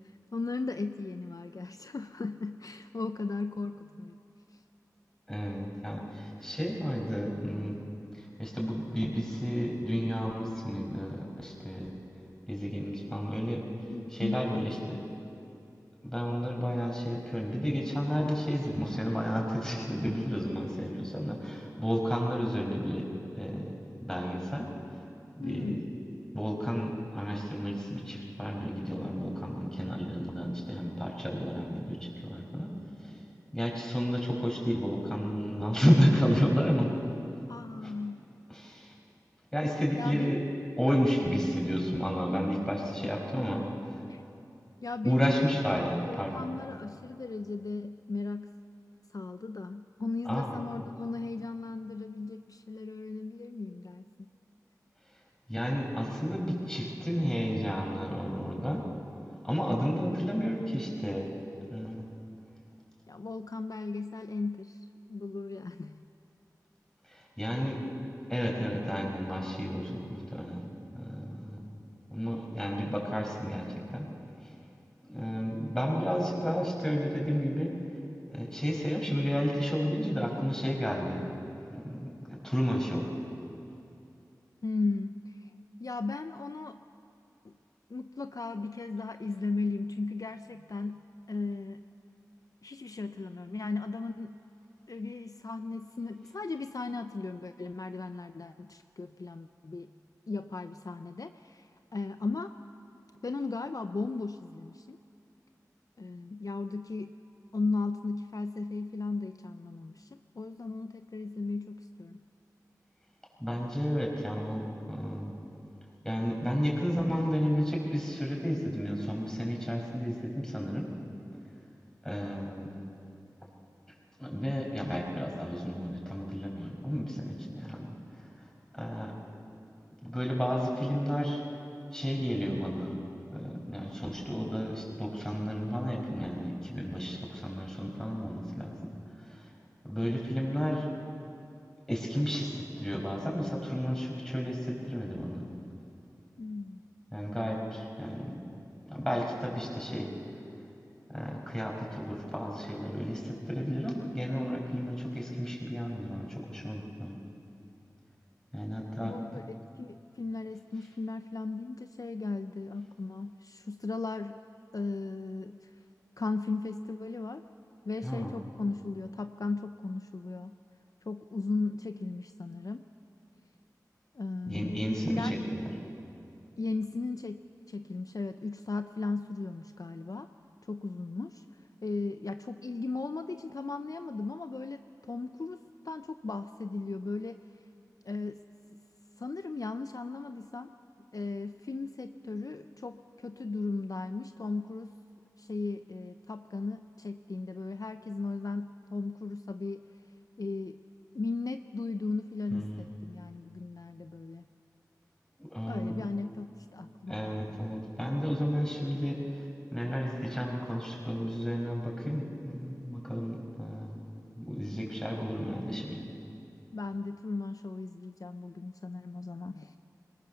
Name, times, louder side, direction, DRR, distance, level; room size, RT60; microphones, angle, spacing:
voice 1, 0.3-4.2 13.9-15.1 25.4-25.9 37.5-38.2 39.9-40.4 43.4-43.5 44.1-44.2 44.8-45.6 46.0-48.5 49.1-54.0 63.1-66.0 84.6-85.5 85.8-86.8 87.4-87.5 87.9-91.0 91.3-91.8 92.6-94.4 94.9-99.9 100.3-102.6 103.2-105.0 106.0-107.1 107.5-110.1 110.4-112.2 146.4-146.8 159.0-159.5 159.8-164.4 164.7-165.7 166.2-167.4 167.8-170.5 171.1-172.8 174.1-174.9 175.2-175.4 176.6-177.4 177.7-180.3 180.7-181.4 181.8-187.4 188.0-188.4 189.2-190.7 191.1-194.9 195.4-199.8 200.4-200.8 201.1-204.5 205.7-207.5 216.7-219.8, left 3 dB, 60° left, 9 dB, 0.6 m, -36 dB
voice 2, 5.3-7.8 8.1-11.9 12.5-13.6 14.1-15.0 16.0-23.1 23.3-23.7 24.0-24.7 25.4-25.8 26.3-32.7 33.0-33.2 33.5-36.9 37.8-37.9 38.5-39.0 39.5-40.4 40.8-43.6 43.9-44.0 45.0-46.4 50.2-50.6 55.5-58.8 59.4-61.3 61.7-62.1 67.1-67.8 68.3-71.7 72.1-74.1 74.4-74.5 75.0-77.7 78.3-81.3 81.7-83.1 113.4-115.3 116.0-120.9 122.0-122.7 124.2-127.9 128.4-128.5 128.7-129.1 130.1-131.4 131.9-132.9 133.3-138.9 139.2-139.5 139.8-140.9 141.9-145.5 147.1-148.4 148.9-150.1 151.1-157.2 158.5-159.4 168.0-168.3 174.5-175.7 202.5-202.8 205.4-205.9 207.1-213.9 214.3-216.0, equal, 5° left, -1 dB, 5.4 m, -32 dB
22.5 x 19.0 x 7.0 m, 2.7 s
cardioid pair, 40°, 7 cm